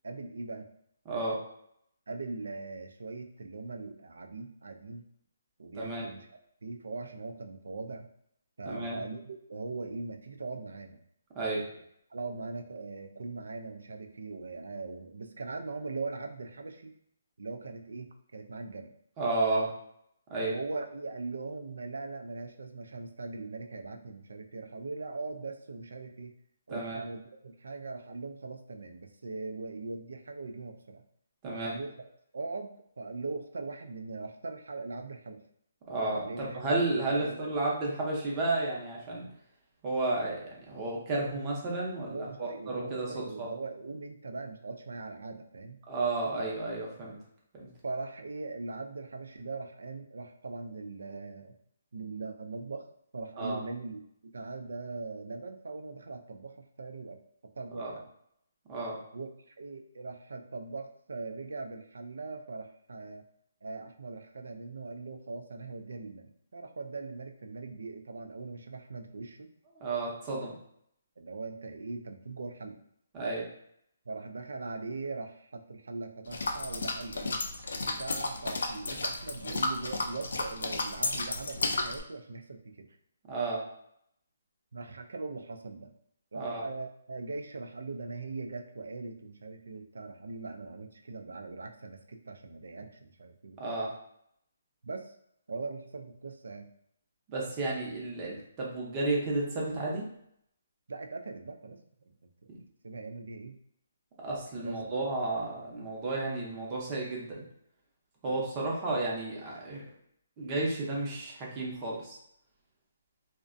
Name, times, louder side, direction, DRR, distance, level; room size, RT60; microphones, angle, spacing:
voice 1, 0.0-0.7 2.1-5.0 5.6-6.3 6.6-8.1 8.6-11.0 12.1-17.0 17.4-18.9 20.4-26.3 26.7-31.0 31.5-31.9 32.3-35.4 36.2-36.7 37.0-37.4 42.1-45.8 47.8-51.5 51.9-58.1 59.1-63.2 63.6-69.5 71.2-72.8 74.1-77.4 77.7-82.9 84.7-85.9 86.3-93.8 94.8-95.1 95.5-96.7 100.9-102.5 102.8-103.6 104.6-104.8 108.3-108.7, right 3 dB, 90° right, 5 dB, 0.4 m, -40 dB
voice 2, 1.1-1.4 5.8-6.0 8.6-9.0 11.4-11.6 19.2-19.7 20.3-20.5 26.7-27.0 31.4-31.7 35.9-39.3 39.8-40.4 40.7-43.5 45.9-47.2 47.5-47.7 53.4-53.6 57.8-57.9 58.7-59.0 69.7-70.5 73.1-73.5 83.3-83.6 86.3-86.6 93.6-93.9 97.3-100.1 104.2-107.4 108.2-109.8 110.4-112.2, right 2 dB, 20° right, -3 dB, 0.6 m, -32 dB
sound 1, 76.3-82.0, left 2 dB, 80° left, 0.4 m, -33 dB
2.5 x 2.1 x 2.5 m, 0.71 s
hypercardioid pair, 170°, 0 cm